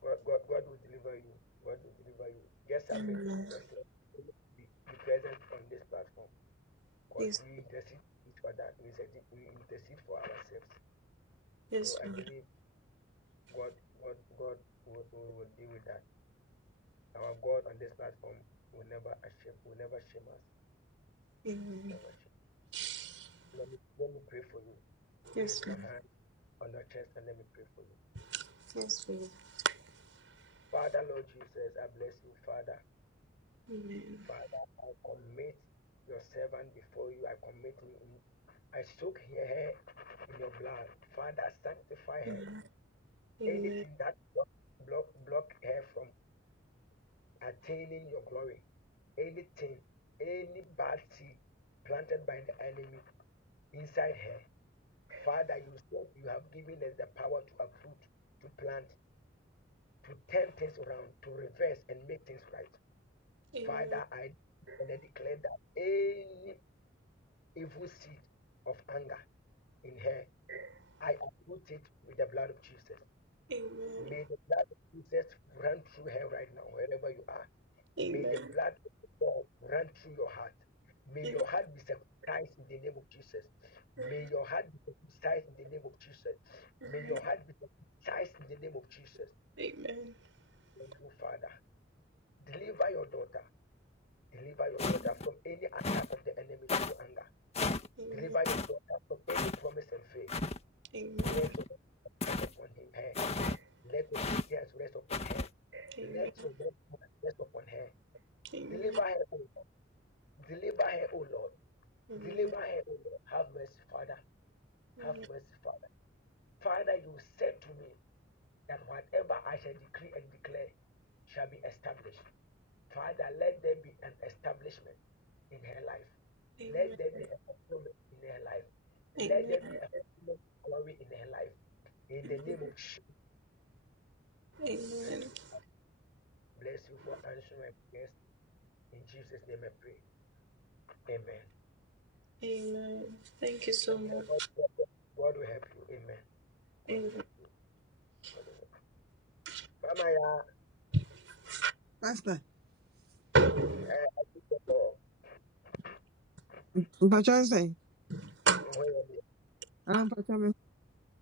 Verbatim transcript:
God, God, God will deliver you. God will deliver you. Just submit yourself. Be, be present on this platform. Because yes. we intercede each other. We intercede for ourselves. Yes. So I believe God, God, God will, will, will deal with that. Our God on this platform will never shame, will never shame us. Mm-hmm. Never shame. Let me let me pray for you. Yes, Lord. My hand on your chest and let me pray for you. Yes, Lord. Father, Lord Jesus, I bless you, Father. Amen. Father, I commit your servant before you. I commit him in. I soak her hair in your blood. Father, sanctify her. Amen. Anything that block, block, block her from attaining your glory, anything, any bad seed planted by the enemy inside her, Father, you said you have given us the power to uproot, to plant, to turn things around, to reverse and make things right. Amen. Father, I, and I declare that any evil seed of anger in her, I uproot it with the blood of Jesus. Amen. May the blood of Jesus run through her right now, wherever you are. Amen. May the blood of God run through your heart. May Amen. Your heart be circumcised in the name of Jesus. May your heart be circumcised in the name of Jesus. May your heart be circumcised in the name of Jesus. Amen. Thank you, Father. Deliver your daughter. Deliver your daughter from any attack of the enemy through anger. Amen. Deliver your daughter from any promise and faith. Amen. Upon him, her. Let your tears rest upon her. Amen. Let your rest upon her. Amen. Deliver her, O Lord. Deliver her, O Lord. Amen. Deliver her, O Lord. Have mercy, Father. Have Amen. Mercy, Father. Father, you said to me that whatever I shall decree and declare shall be established. Father, let there be an establishment in her life. Amen. Let there be a fulfillment in her life. Amen. Let there be a fulfillment of glory in her life. In the name of Jesus. Amen. Bless you for answering my prayers. In Jesus' name I pray. Amen. Amen. Thank you so much. God, God, God will help you. Amen. Amen. Mama, ya. Pastor. Mpacha say. I'm Pacha me.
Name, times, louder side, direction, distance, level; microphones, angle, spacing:
voice 1, 0.0-3.2 3.5-3.8 4.1-4.3 4.6-6.3 7.1-8.0 8.3-10.8 11.8-12.4 13.5-16.0 17.1-18.4 18.7-20.4 21.9-22.1 23.5-24.8 25.4-26.0 26.6-27.9 30.7-32.8 34.3-35.6 36.1-38.2 38.7-42.4 43.5-44.4 44.8-46.1 47.4-48.6 49.2-49.8 50.2-51.4 51.8-53.0 53.7-54.5 55.1-58.0 58.4-58.9 60.0-62.7 63.6-64.3 64.8-66.6 67.6-68.2 68.7-69.2 69.8-70.3 71.0-73.0 74.0-74.6 74.9-77.5 78.0-78.7 79.2-80.5 81.1-84.7 85.2-87.4 88.0-89.3 90.8-91.6 92.5-93.5 94.3-97.3 98.1-100.3 101.2-101.6 102.3-103.2 103.8-105.5 106.0-106.7 107.2-107.9 108.7-109.5 110.4-111.6 112.2-114.2 115.0-115.8 116.6-118.0 118.7-120.7 121.3-122.3 122.9-125.0 125.5-126.1 126.7-128.7 129.2-129.9 130.2-130.4 130.6-131.5 132.1-133.0 135.0-135.2 136.6-138.1 138.9-140.0 141.1-141.4 143.9-144.7 145.2-146.2 146.9-147.2 148.3-148.6 149.8-150.5 153.9-154.2 154.5-155.0 155.2-155.4 155.6-156.0 156.5-156.6 158.6-159.2, left 2 dB, 55° left, 6.0 m, -39 dB
voice 2, 2.9-3.7 7.2-7.4 11.7-12.2 21.4-22.0 22.7-23.3 25.2-25.9 28.1-29.8 33.7-34.3 42.2-42.6 43.4-43.8 55.1-55.3 63.5-64.0 64.7-64.8 70.5-70.7 73.5-74.2 78.0-78.5 81.2-81.4 84.0-84.3 86.8-87.2 89.6-90.2 98.0-98.4 100.9-101.5 103.4-103.6 105.7-106.5 108.4-109.0 112.1-112.5 115.0-115.3 126.6-127.3 129.1-129.8 132.2-132.7 134.6-135.6 137.0-137.2 142.4-144.3 146.9-147.2 148.2-148.4 149.4-149.7 150.9-151.7 153.3-153.9 158.1-158.8 159.9-160.0, right 3 dB, 90° right, 6.9 m, -36 dB
Footsteps Mountain Boots Snow Walk Mono, 94.8-95.3 95.8-96.1 96.7-96.9 97.6-97.9 98.4-98.7 99.3-99.6 100.3-100.6 101.2-101.7 102.2-102.5 103.1-103.6 104.1-104.5 105.1-105.5, left 3 dB, 35° left, 1.7 m, -34 dB
voice 3, 152.0-152.4 156.7-157.7 159.9-160.5, right 2 dB, 55° right, 1.7 m, -27 dB
head